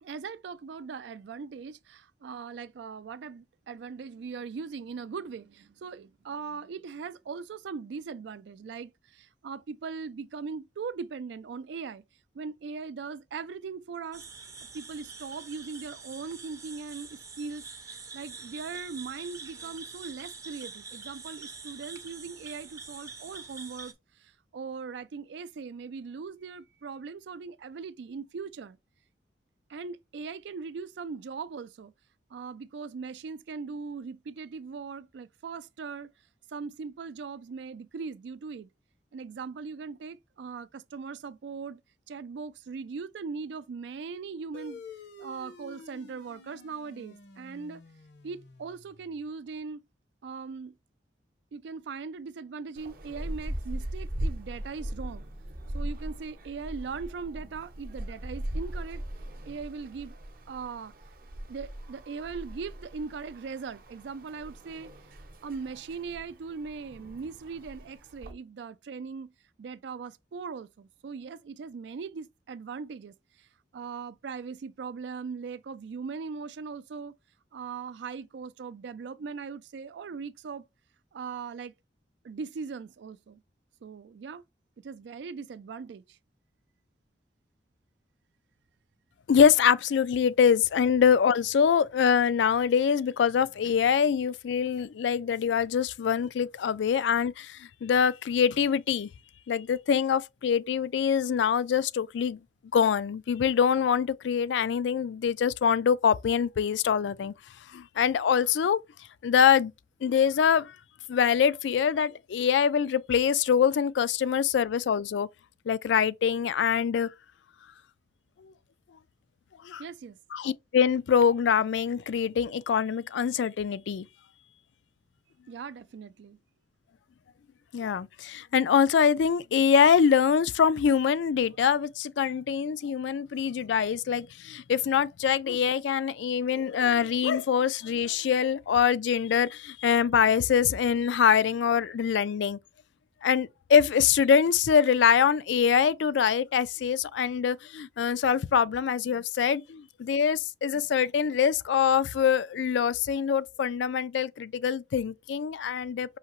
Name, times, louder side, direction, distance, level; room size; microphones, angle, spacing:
voice 1, 0.0-12.0 12.3-14.2 14.7-23.9 24.2-28.8 29.7-31.9 32.3-36.1 36.5-38.7 39.1-41.8 42.1-44.8 45.2-47.8 48.2-49.8 50.2-50.7 51.5-55.2 55.7-59.0 59.5-60.1 60.5-60.9 61.5-64.9 65.4-69.3 69.6-73.5 73.7-77.1 77.5-80.7 81.1-81.7 82.2-83.4 83.8-84.4 84.8-86.2 119.8-120.2 125.5-126.4, right 5 dB, 75° right, 0.4 m, -39 dB
sound 1, 14.1-23.9, right 4 dB, 20° right, 0.5 m, -45 dB
sound 2, 44.5-49.4, left 2 dB, 65° left, 0.7 m, -49 dB
sound 3, 52.8-68.3, right 1 dB, 55° right, 0.8 m, -39 dB
voice 2, 89.3-99.1 99.5-102.4 102.7-107.3 107.7-108.8 109.2-109.7 110.0-110.8 111.1-115.3 115.7-117.1 118.4-118.5 119.6-119.8 120.3-124.1 127.7-142.6 143.2-156.2, left 7 dB, 80° left, 0.3 m, -24 dB
5.5 x 2.8 x 3.0 m
head